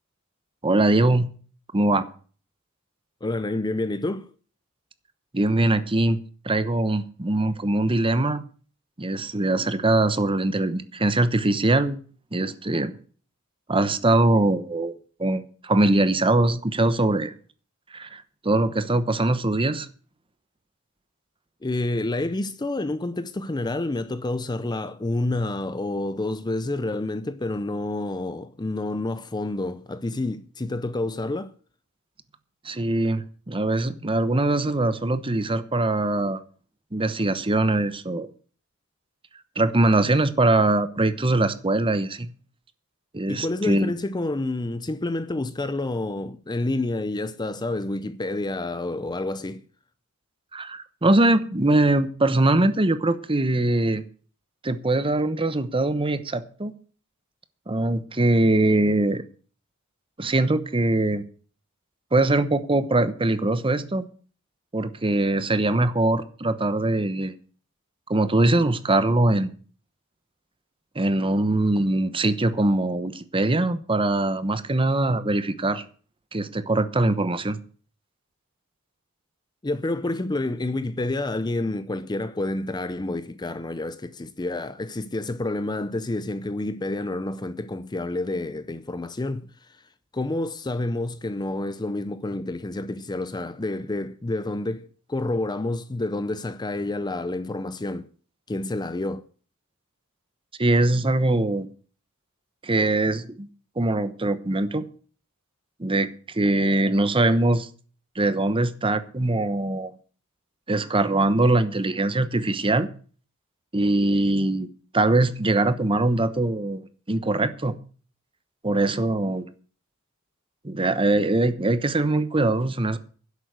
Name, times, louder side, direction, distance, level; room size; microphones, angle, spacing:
voice 1, 0.6-1.2 1.7-2.0 5.3-6.2 6.4-8.4 9.0-12.0 12.3-13.0 13.7-14.9 15.2-17.3 17.9-19.9 32.6-36.4 36.9-38.3 39.6-42.3 43.1-43.9 50.5-54.0 54.6-56.7 57.7-59.2 60.2-61.2 62.1-64.0 64.7-67.3 68.1-69.5 70.9-75.8 76.3-77.6 100.6-101.7 102.6-103.5 103.8-104.8 105.8-107.7 108.2-109.9 110.7-112.9 113.7-114.7 114.9-116.8 117.1-117.7 118.6-119.5 120.6-123.0, right 2 dB, 25° right, 1.0 m, -22 dB
voice 2, 3.2-4.3 21.6-31.5 43.3-49.6 79.6-89.5 90.1-98.1 98.5-99.3, left 2 dB, 20° left, 0.5 m, -29 dB
11.0 x 8.2 x 8.0 m
head